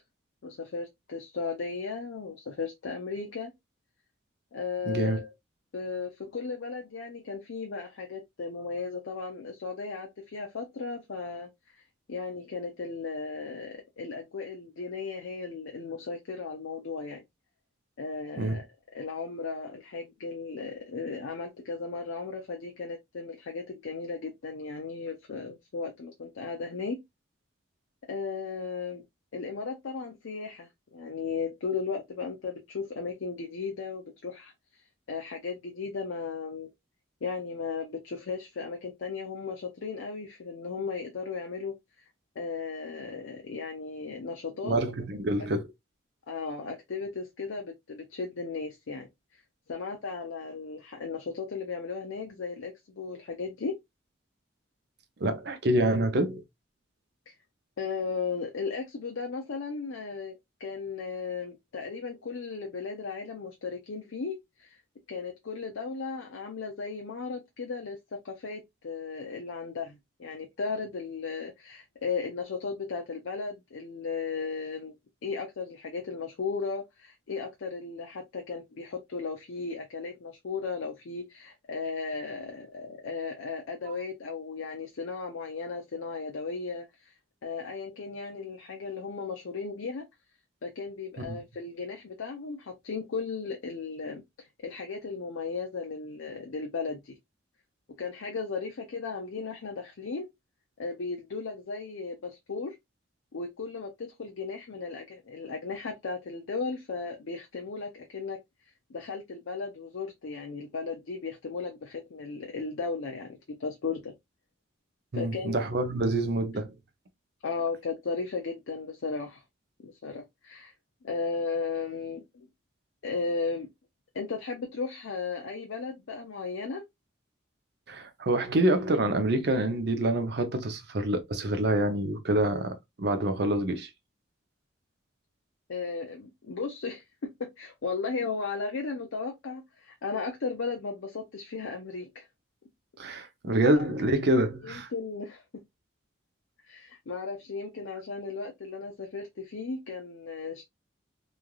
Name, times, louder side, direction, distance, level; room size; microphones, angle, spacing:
voice 1, 0.4-3.5 4.5-5.3 5.7-11.8 12.1-17.2 18.0-18.7 18.9-27.0 28.1-29.0 29.3-36.7 37.2-42.1 42.4-44.9 46.3-49.4 49.7-53.7 57.3-57.4 57.8-64.8 65.1-68.0 68.2-75.0 75.2-87.1 87.4-90.0 90.6-97.2 98.0-100.3 100.8-102.8 103.3-108.4 108.9-114.1 115.1-115.5 117.4-119.4 119.8-120.7 121.0-122.5 123.0-123.7 124.1-126.8 135.7-142.3 143.5-143.9 144.6-145.4 146.6-150.6, left 4 dB, 80° left, 0.5 m, -36 dB
voice 2, 4.8-5.2 18.4-18.6 44.6-45.6 55.2-56.4 91.2-91.4 115.1-116.7 127.9-133.9 143.0-144.9, right 1 dB, 55° right, 0.5 m, -27 dB
3.1 x 2.4 x 2.2 m
head